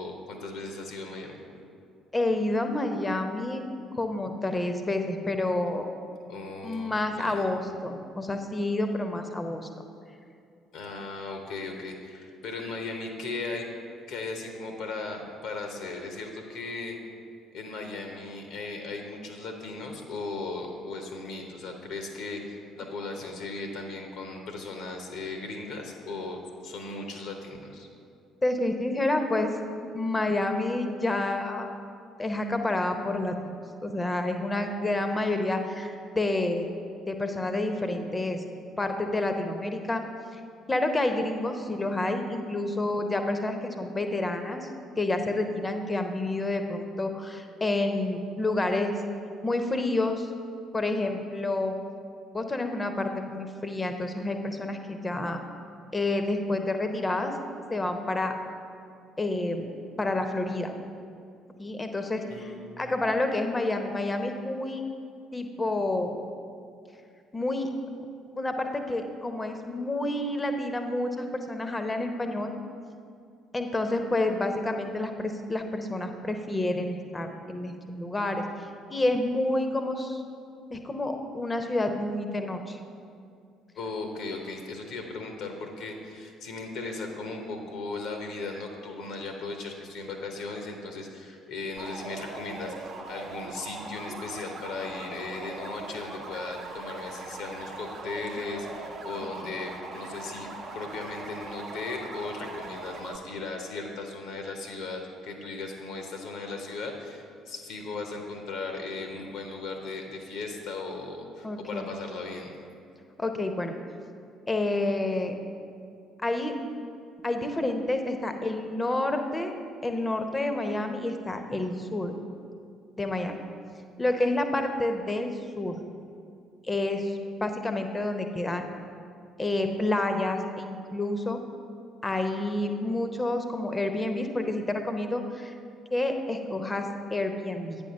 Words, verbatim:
¿O cuántas veces has ido a Miami? He ido a Miami como tres veces, pero Oh, más a ya. Boston. O sea, sí he ido, pero más a Boston. Ah, ok, ok. Pero en Miami, ¿qué hay, qué hay así como para, para hacer? ¿Es cierto que en Miami eh, hay muchos latinos o, o es un mito? O sea, ¿crees que la población se vive también con personas eh, gringas o son muchos latinos? Te soy sincera, pues Miami ya es acaparada por latinos. O sea, es una gran mayoría de, de personas de diferentes partes de Latinoamérica. Claro que hay gringos, sí los hay, incluso ya personas que son veteranas, que ya se retiran, que han vivido de pronto en lugares muy fríos. Por ejemplo, Boston es una parte muy fría, entonces hay personas que ya eh, después de retiradas se van para, eh, para la Florida, ¿sí? Entonces acaparan lo que es Miami. Miami es muy tipo, muy, una parte que como es muy latina, muchas personas hablan español, entonces pues básicamente las, pres- las personas prefieren estar en estos lugares y es muy como, s- es como una ciudad muy de noche. Ok, ok, eso te iba a preguntar porque sí me interesa como un poco la vida nocturna y aprovechar que estoy en vacaciones, entonces eh, no sé si me recomiendas algún sitio en especial para ir eh, de noche, donde pueda tomarme así sea unos cócteles o donde no sé si propiamente en un hotel o recomiendas más ir a cierta zona de la ciudad que tú digas como esta zona de la ciudad, fijo vas a encontrar eh, un buen lugar de, de fiesta o, o Ok, para pasarla bien. ok, bueno. Eh, hay, hay diferentes, está el norte, el norte de Miami y está el sur de Miami. Lo que es la parte del sur es básicamente donde quedan eh, playas e incluso hay muchos como Airbnbs, porque sí te recomiendo que escojas Airbnb.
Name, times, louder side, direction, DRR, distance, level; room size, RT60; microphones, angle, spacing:
voice 1, 0.0-1.4 6.3-7.5 10.7-13.7 14.1-17.0 17.5-27.9 62.3-62.9 83.7-100.5 100.7-112.5, left 3 dB, 55° left, 3 dB, 0.9 m, -37 dB
voice 2, 2.1-3.7 3.9-5.9 6.6-9.6 28.4-29.5 29.9-31.7 32.2-33.4 33.8-36.7 37.1-38.4 38.8-40.0 40.7-44.7 45.0-48.9 49.4-50.3 50.7-51.7 52.3-55.4 55.9-57.3 57.7-58.3 59.2-59.7 60.0-60.7 61.6-64.8 65.3-66.1 67.3-67.7 68.4-72.6 73.5-78.4 78.9-80.2 80.7-82.8 111.4-111.9 113.2-113.7 114.5-115.3 116.2-116.6 117.2-122.2 123.0-123.3 124.0-125.8 126.6-127.1 127.4-128.7 129.4-131.4 132.0-135.5 135.9-136.9 137.1-137.8, left 2 dB, 20° left, 6 dB, 0.8 m, -29 dB
sound 1, 91.8-103.2, right 3 dB, 50° right, 0.8 m, -40 dB
8.9 x 5.3 x 5.4 m, 2.4 s
figure-of-eight pair, 50°, 0 cm